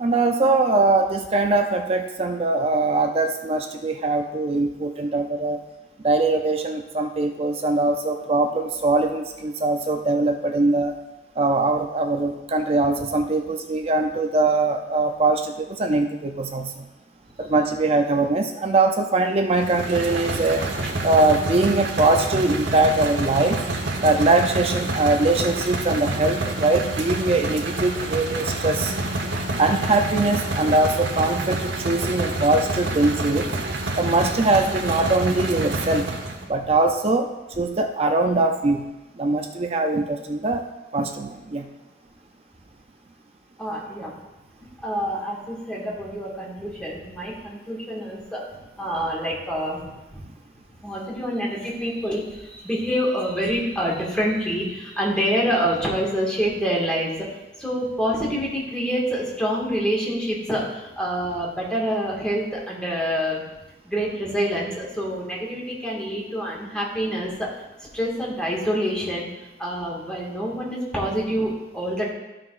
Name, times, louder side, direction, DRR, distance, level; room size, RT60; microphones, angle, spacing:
voice 1, 0.0-5.6 6.0-11.0 11.4-16.9 17.4-20.7 21.0-23.6 24.0-28.9 29.6-33.5 34.0-36.1 36.5-37.3 37.6-38.8 39.2-40.6 40.9-41.7, right 2 dB, 35° right, 4 dB, 0.5 m, -22 dB
sound 1, 19.6-36.5, right 2 dB, 80° right, 1.1 m, -28 dB
voice 2, 43.6-44.1 44.6-48.4 48.8-50.2 50.8-57.3 57.6-63.4 63.8-67.5 67.9-69.3 69.6-72.1, equal, 5° left, -4 dB, 1.8 m, -26 dB
14.0 x 5.8 x 2.5 m, 1.1 s
head